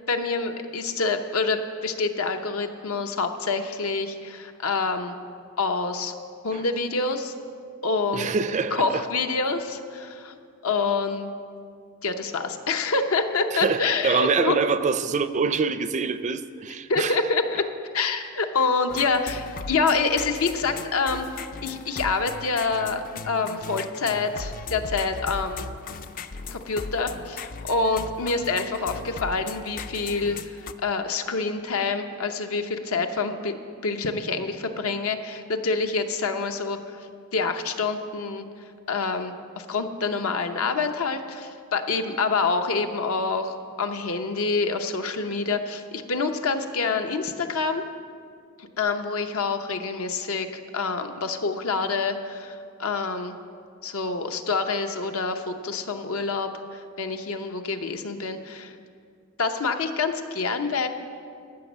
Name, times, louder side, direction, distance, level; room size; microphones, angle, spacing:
voice 1, 0.1-5.2 5.6-6.1 6.4-7.3 7.8-8.3 8.7-10.4 10.6-11.3 12.0-14.6 16.9-17.7 17.9-21.3 21.6-25.7 26.5-33.5 33.8-37.0 37.3-38.4 38.9-47.8 48.6-53.3 53.8-58.7 59.4-60.9, left 4 dB, 80° left, 0.8 m, -27 dB
voice 2, 8.1-9.0 13.5-17.2, right 5 dB, 35° right, 0.4 m, -25 dB
sound 1, 18.9-30.7, left 4 dB, 40° left, 0.4 m, -38 dB
14.5 x 6.1 x 7.4 m
head